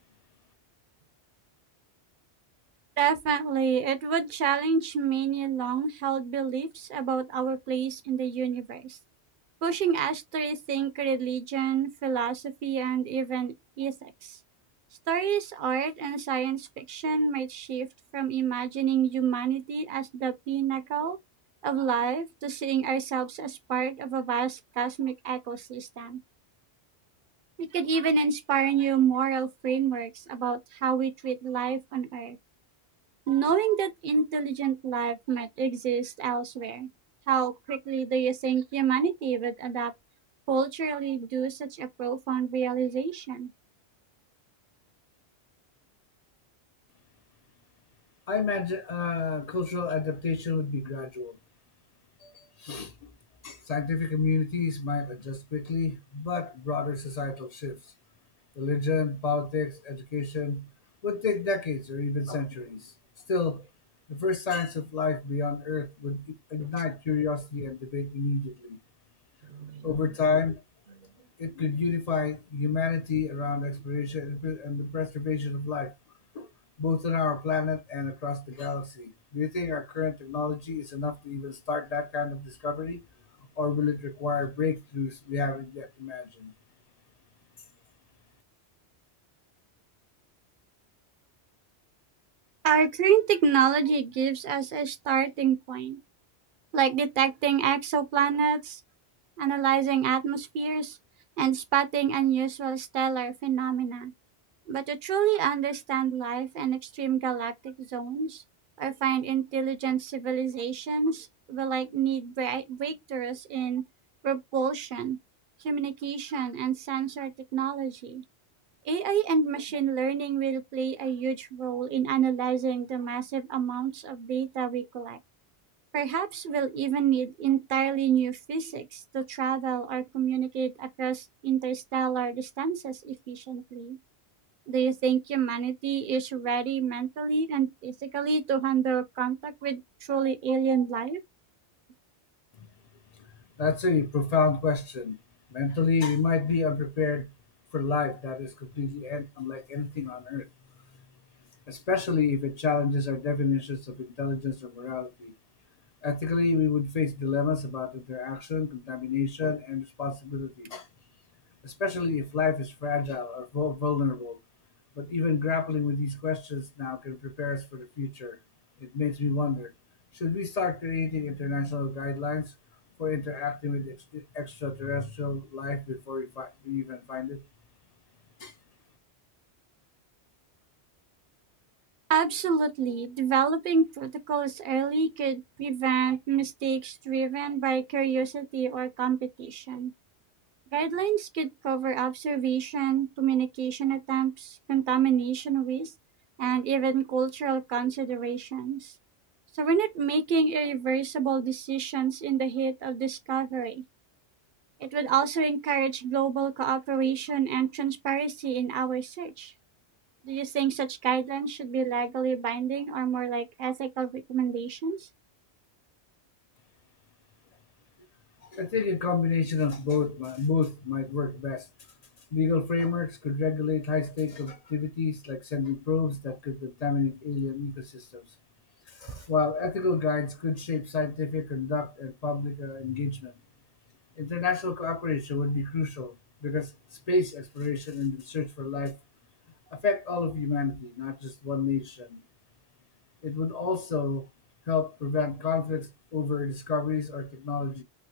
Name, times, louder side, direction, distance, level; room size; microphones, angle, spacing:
voice 1, 3.0-9.0 9.6-14.4 15.1-17.9 18.1-21.2 21.6-26.2 27.6-32.4 33.3-36.9 37.3-39.9 40.5-43.5 66.6-66.7 69.5-69.9 92.6-96.0 96.7-98.8 99.4-101.0 101.4-104.1 104.7-108.4 108.8-113.8 114.2-115.2 115.6-118.2 118.9-125.2 125.9-134.0 134.7-139.8 140.1-141.2 182.1-189.9 190.7-195.9 196.4-198.9 199.5-203.8 204.8-209.5 210.2-215.1, right 7 dB, 60° right, 0.6 m, -28 dB
voice 2, 48.3-51.4 52.2-52.9 53.4-57.8 58.6-60.7 61.0-62.9 63.3-63.7 64.1-68.8 69.8-70.6 71.4-75.9 76.3-76.5 76.8-83.0 83.6-86.5 143.6-145.1 145.5-147.3 147.7-150.5 151.7-155.3 156.0-160.9 161.6-164.4 165.0-168.4 168.8-169.7 170.1-172.5 173.0-177.4 178.4-178.5 218.5-221.7 222.3-228.2 228.9-233.3 234.2-239.0 239.7-242.2 243.2-244.3 244.7-247.8, left 4 dB, 50° left, 0.5 m, -29 dB
3.2 x 2.4 x 2.7 m
omnidirectional pair, 1.1 m